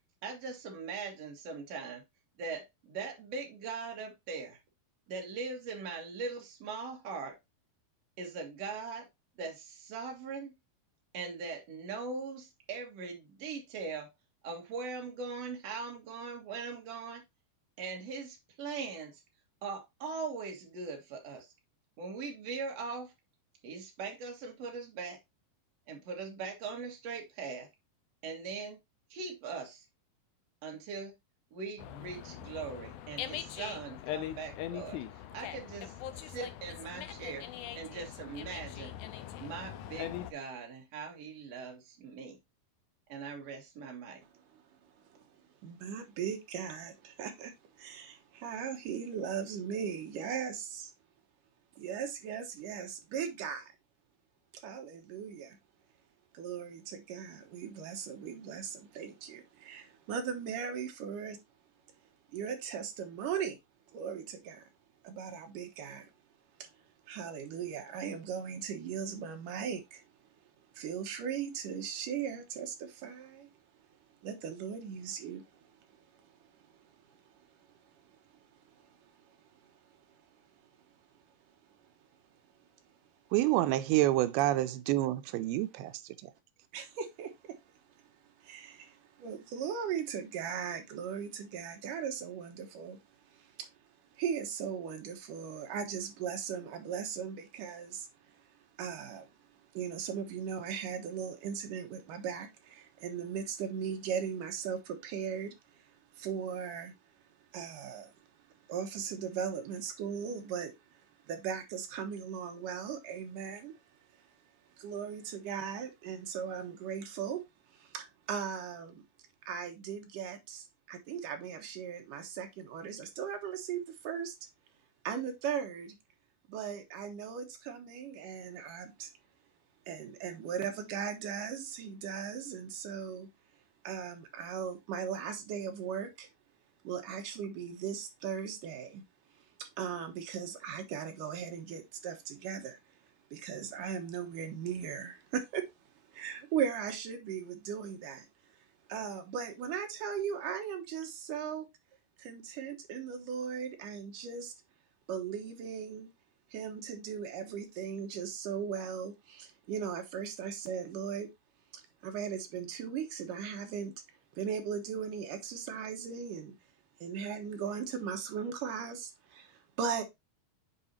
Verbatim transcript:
I just imagine sometimes that that big God up there that lives in my little small heart is a God that's sovereign and that knows every detail of where I'm going, how I'm going, when I'm going, and his plans are always good for us. When we veer off, he spank us and put us back, and put us back on the straight path, and then keep us until we reach glory and M E T. His son come back for us. Okay. I could just we'll sit like in my chair and just imagine my big God and how he loves me. And I rest my mic. My big God. How he loves me. Yes. Yes, yes, yes. Big God. Hallelujah. Glory to God. We bless him. We bless him. Thank you, Mother Mary, for your testimony. Glory to God about our big God. Hallelujah. I am going to yield my mic. Feel free to share, testify. Let the Lord use you. We want to hear what God is doing for you, Pastor Jackie. Well, glory to God. Glory to God. God is so wonderful. He is so wonderful. I just bless him. I bless him because, uh, you know, some of you know I had a little incident with my back in the midst of me getting myself prepared for uh, Officer Development School, but the back is coming along well. Amen. Glory to God. And so I'm grateful. Um, I did get, I think I may have shared my second orders. I still haven't received the first and the third, but I know it's coming, and I, and and whatever God does, he does. And so um, I'll my last day of work will actually be this Thursday, um, because I got to go ahead and get stuff together because I am nowhere near where I should be with doing that. Uh, but when I tell you, I am just so content in the Lord and just believing him to do everything just so well. You know, at first I said, Lord, all right, it's been two weeks and I haven't been able to do any exercising and, and hadn't gone to my swim class. But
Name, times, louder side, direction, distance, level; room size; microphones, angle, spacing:
voice 1, 0.2-2.0 2.4-4.6 5.1-7.4 8.2-9.1 9.4-10.5 11.1-14.1 14.4-17.2 17.8-19.2 19.6-21.5 22.0-23.1 23.6-25.2 25.9-27.7 28.2-28.8 29.1-29.8 30.6-31.2 31.5-36.0 36.2-37.5 37.8-38.9 39.4-42.4 43.1-44.2, right 4 dB, 50° right, 2.5 m, -41 dB
Dog, 31.8-40.3, left 11 dB, 85° left, 1.8 m, -42 dB
voice 2, 45.6-50.9 51.8-53.7 54.5-55.6 56.3-61.4 62.3-63.6 63.9-64.7 65.0-66.1 66.6-66.7 67.1-70.0 70.7-73.5 74.2-75.7 76.0-77.2 77.7-77.8 78.1-78.2 78.5-79.4 86.7-87.6 88.4-93.0 93.3-93.7 94.1-98.4 98.8-99.3 99.7-106.9 107.5-108.1 108.7-110.7 111.2-113.7 114.8-117.4 117.7-119.0 119.5-124.4 125.0-126.0 126.5-129.1 129.9-133.3 133.8-136.3 136.8-139.0 139.6-142.8 143.3-145.7 146.1-148.3 148.9-151.7 152.2-154.5 155.1-156.1 156.5-161.3 162.0-163.9 164.4-166.5 167.0-170.0, right 7 dB, 65° right, 2.6 m, -38 dB
voice 3, 83.3-85.9, right 15 dB, 90° right, 2.5 m, -28 dB
8.5 x 4.8 x 2.7 m
omnidirectional pair, 4.4 m